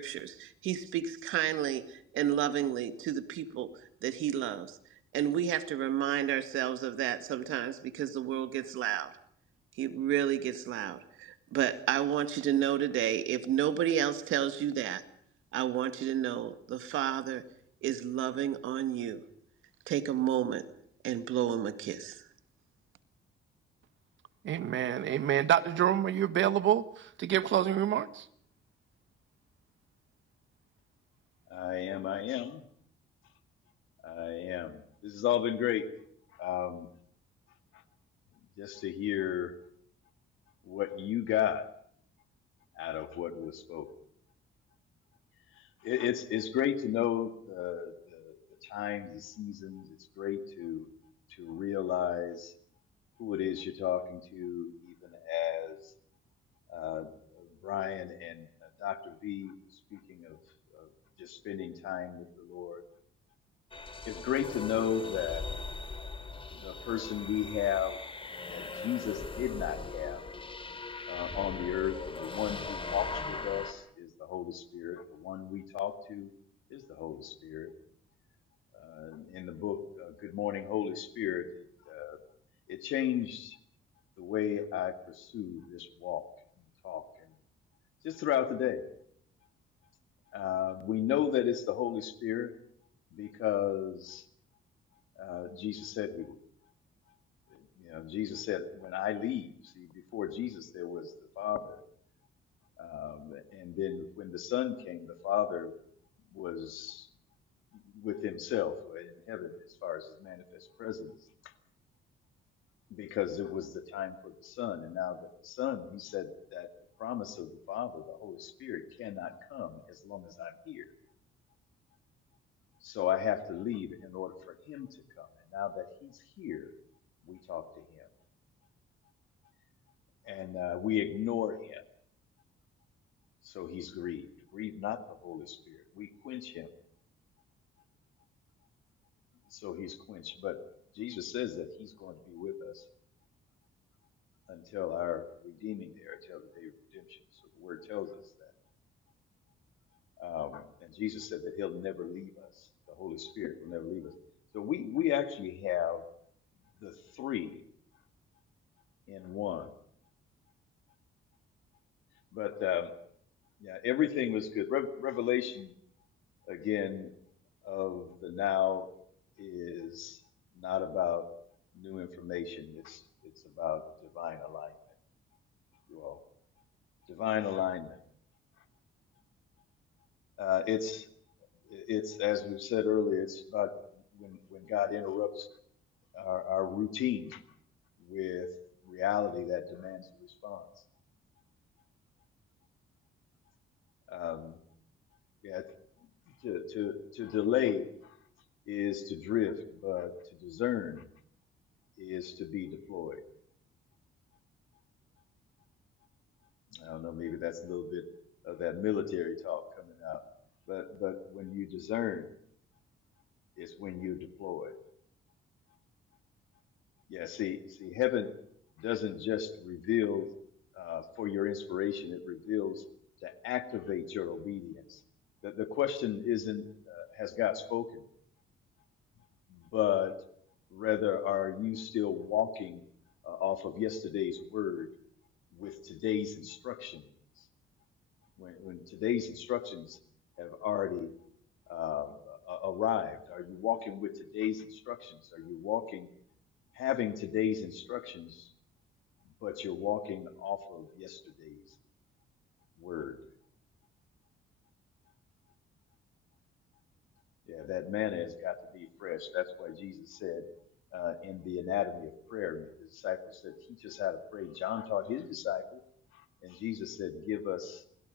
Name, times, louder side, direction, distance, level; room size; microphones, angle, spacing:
voice 1, 0.0-3.7 4.0-4.8 5.1-9.1 9.8-15.0 15.5-17.4 17.8-19.2 19.9-20.7 21.0-22.2, right 11 dB, 85° right, 2.1 m, -31 dB
voice 2, 24.4-28.2, right 11 dB, 70° right, 1.6 m, -27 dB
voice 3, 31.5-32.6 34.0-35.9 36.3-36.9 37.7-37.8 38.6-39.5 40.7-41.7 42.8-43.9 45.6-50.9 51.3-52.5 53.2-55.9 56.7-59.5 59.9-60.4 60.7-60.9 61.2-62.8 64.1-65.4 66.5-68.0 68.4-70.2 71.1-76.3 76.7-77.7 78.7-82.2 82.7-83.6 84.2-86.2 86.8-87.4 88.0-88.8 90.3-92.5 93.1-94.3 95.2-96.4 97.5-101.8 102.8-105.7 106.3-107.1 107.7-111.1 111.4-111.5 112.9-116.7 117.0-120.9 122.8-124.9 125.2-126.7 127.2-128.1 130.3-131.8 133.4-136.7 139.5-140.6 140.9-142.8 144.5-147.2 147.6-148.5 150.2-154.1 154.5-156.0 156.8-157.6 159.1-159.7 162.3-162.9 163.6-165.7 166.5-167.1 167.6-168.9 169.4-170.2 170.6-171.3 171.7-174.7 175.9-176.2 177.1-178.0 180.4-181.1 181.7-183.8 184.1-185.5 186.1-187.4 188.0-188.5 188.8-190.7 194.1-194.6 195.4-195.7 196.4-198.2 198.7-201.1 202.0-203.2 206.7-208.0 208.4-210.2 210.7-212.3 213.6-214.8 217.1-218.3 218.8-220.3 220.7-222.8 223.2-225.0 225.4-228.0 229.5-230.2 230.7-232.8 233.2-234.9 235.5-237.1 238.4-240.0 240.4-241.1 241.7-246.1 246.8-248.5 249.4-251.6 252.8-253.2 257.5-260.4 260.9-265.8 266.1-267.8, left 11 dB, 85° left, 2.3 m, -35 dB
sound 1, 63.7-73.7, left 3 dB, 25° left, 3.5 m, -40 dB
29.0 x 21.0 x 5.4 m
cardioid pair, 90°, 20 cm